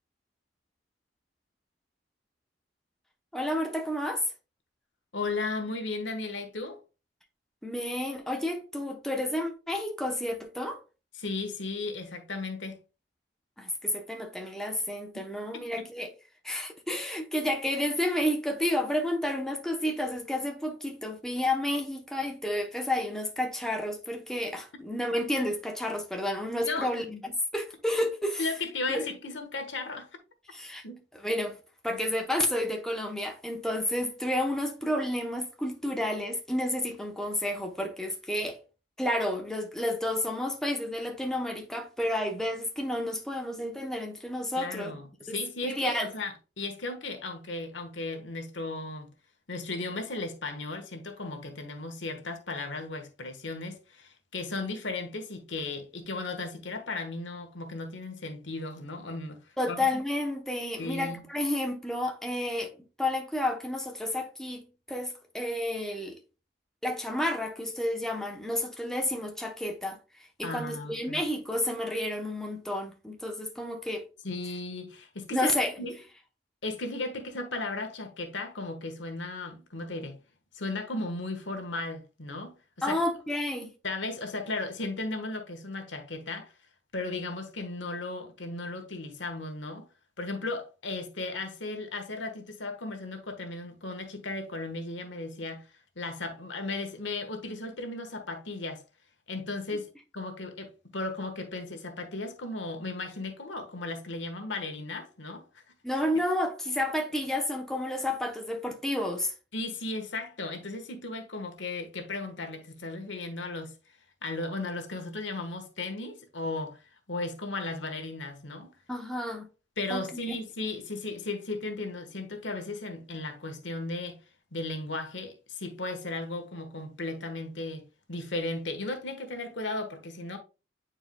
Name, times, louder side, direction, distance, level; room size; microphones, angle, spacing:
voice 1, 3.3-4.3 7.6-10.8 13.6-16.1 16.4-28.4 28.9-29.1 30.5-30.8 31.2-31.6 31.8-38.6 39.0-44.9 45.3-46.1 59.6-66.2 66.8-74.1 75.3-75.7 82.8-83.7 105.8-109.3 118.9-119.5 119.9-120.4, left 1 dB, 5° left, 0.8 m, -31 dB
voice 2, 5.1-6.8 11.2-12.8 15.1-15.3 15.5-15.9 26.6-26.9 28.4-30.1 30.8-31.0 31.9-32.0 44.6-49.1 49.5-60.0 60.8-61.2 70.4-71.2 74.2-75.5 75.8-76.0 76.6-80.2 80.5-83.0 83.8-86.5 86.9-89.9 90.2-95.7 96.0-98.8 99.3-105.6 109.5-113.7 114.2-116.8 117.1-118.7 119.8-124.2 124.5-130.4, left 2 dB, 85° left, 1.3 m, -36 dB
9.2 x 4.5 x 2.2 m
head